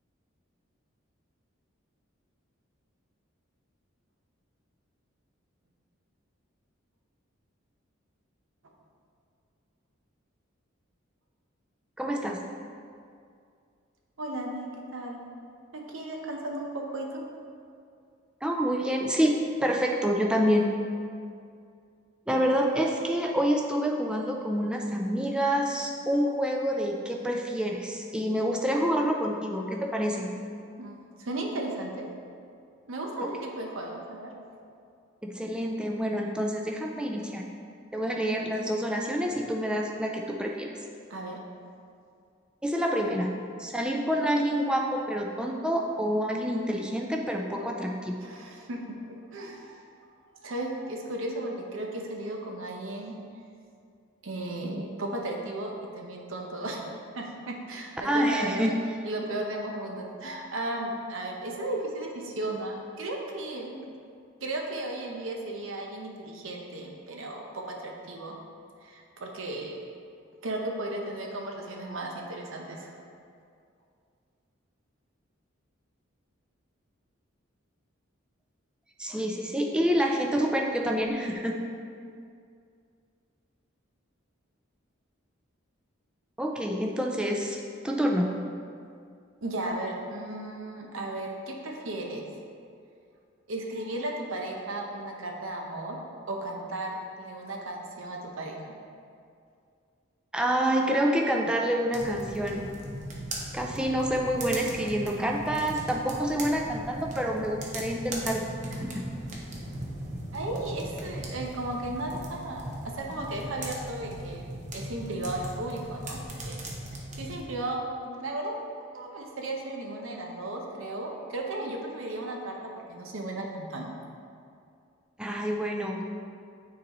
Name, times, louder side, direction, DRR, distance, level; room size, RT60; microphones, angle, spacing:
voice 1, 12.0-12.4 18.4-20.7 22.3-30.3 33.2-33.4 35.2-37.4 37.9-40.7 42.6-43.3 43.6-48.2 58.0-58.7 79.0-81.6 86.4-88.3 100.3-102.7 103.5-108.4 108.8-109.1 125.2-126.1, equal, 5° right, 0 dB, 0.3 m, -27 dB
voice 2, 14.2-15.2 15.7-17.2 30.8-32.1 32.9-34.3 41.1-41.4 48.2-48.8 49.3-50.1 50.3-53.2 54.2-56.9 57.1-58.7 59.0-63.9 64.4-68.4 68.8-69.7 70.4-73.0 89.4-92.2 93.5-96.0 96.3-98.8 110.3-114.4 114.7-116.2 116.4-116.6 117.2-118.6 118.9-124.0, right 1 dB, 80° right, 1 dB, 0.8 m, -35 dB
sound 1, 101.9-117.4, right 1 dB, 35° right, 0.8 m, -38 dB
9.2 x 4.0 x 3.0 m, 2.3 s
head